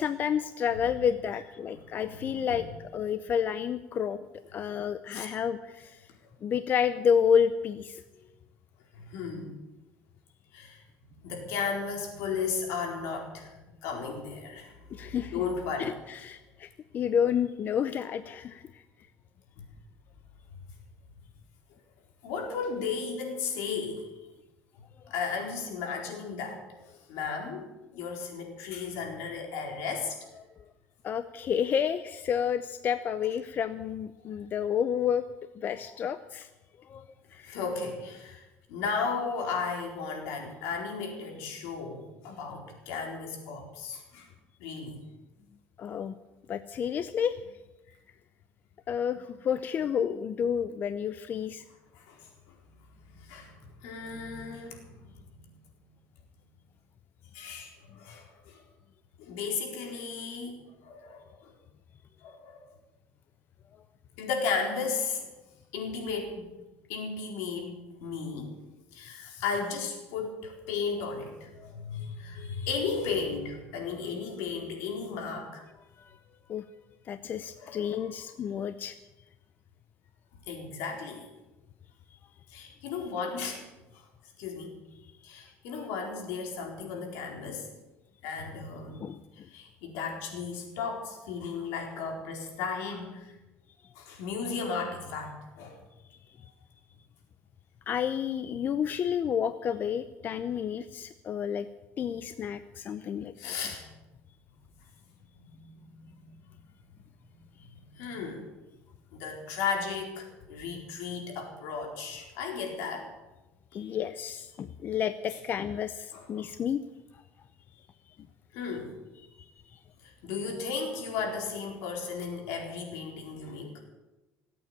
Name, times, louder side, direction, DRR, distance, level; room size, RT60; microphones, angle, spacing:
voice 1, 0.0-4.3 4.5-6.1 6.4-8.0 14.9-15.3 15.8-18.8 31.0-35.2 35.6-36.5 36.9-37.0 37.3-37.5 45.8-46.1 46.5-47.4 48.9-51.6 76.0-76.2 76.5-76.6 77.1-79.0 82.6-82.8 89.0-89.5 97.9-101.7 102.0-103.5 113.7-116.8 119.4-119.8, left 8 dB, 45° left, 12 dB, 0.7 m, -30 dB
voice 2, 1.7-2.7 5.1-5.3 8.9-9.5 10.5-10.8 11.2-15.9 19.6-19.7 22.2-24.1 25.1-26.6 26.9-27.7 27.9-30.2 37.4-44.3 44.6-45.0 47.9-48.0 51.9-52.3 52.6-55.3 57.3-58.6 59.2-61.5 62.2-62.6 64.2-65.3 65.7-66.5 66.9-68.6 68.9-75.6 77.4-78.1 80.5-81.3 82.5-83.6 84.4-84.8 85.2-87.7 88.2-89.0 89.3-93.3 93.9-95.8 103.4-104.0 105.3-106.3 107.3-107.4 107.9-108.5 109.1-113.1 113.7-114.0 115.3-115.4 116.1-116.5 118.5-118.9 120.0-123.8, left 5 dB, 80° left, 1 dB, 4.3 m, -35 dB
18.5 x 8.7 x 8.9 m, 1.1 s
cardioid pair, 105°, 5 cm